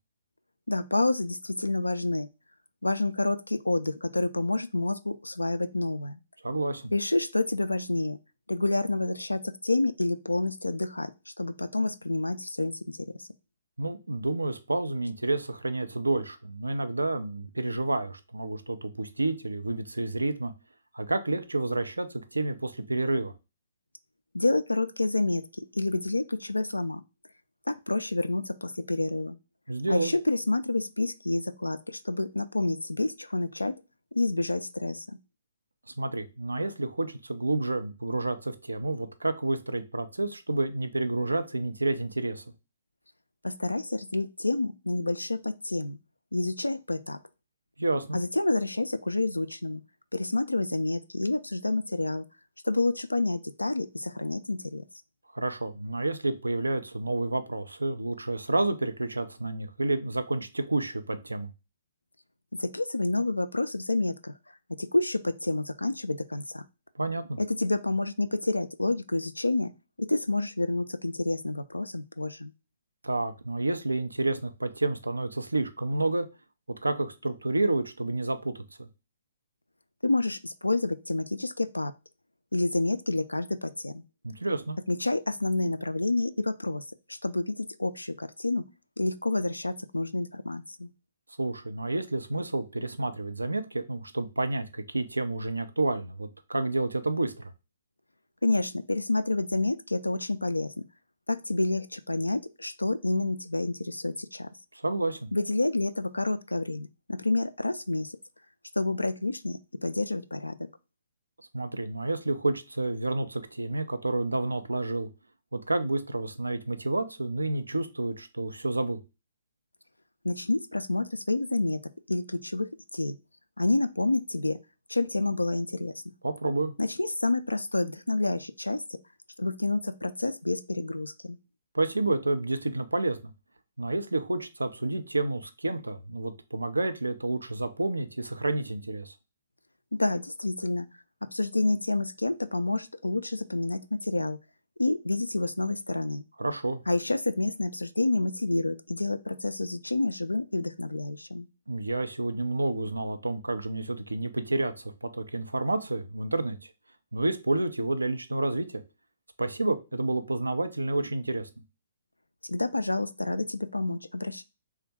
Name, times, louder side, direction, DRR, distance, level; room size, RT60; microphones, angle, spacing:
voice 1, 0.7-2.3 2.8-6.2 6.9-8.2 8.5-13.3 24.3-27.0 27.7-29.4 29.9-33.7 34.1-35.2 43.4-46.0 46.3-47.2 48.1-49.8 50.1-52.3 52.6-54.8 62.5-64.3 64.7-66.7 67.4-69.7 70.0-72.5 80.0-81.9 82.5-84.0 84.9-86.8 87.1-88.7 89.0-90.9 98.4-100.9 101.3-104.5 105.3-108.1 108.8-110.6 120.2-121.8 122.1-123.2 123.6-124.6 124.9-126.1 126.8-129.0 129.4-131.4 139.9-140.9 141.2-144.4 144.8-146.2 146.9-151.5 162.5-164.4, left 2 dB, 90° left, 12 dB, 0.3 m, -28 dB
voice 2, 6.4-6.9 13.8-20.5 20.9-23.3 29.7-30.1 36.0-42.4 47.8-48.2 55.3-61.5 67.0-67.4 73.0-76.3 76.8-78.9 84.2-84.8 91.4-97.5 104.7-105.3 111.5-115.1 115.5-119.0 126.2-126.7 131.7-133.3 133.8-139.1 146.4-146.8 151.7-156.7 157.1-158.8 159.4-161.5, right 2 dB, 85° right, 9 dB, 0.4 m, -29 dB
3.5 x 2.1 x 4.1 m, 0.28 s
figure-of-eight pair, 125°, 0 cm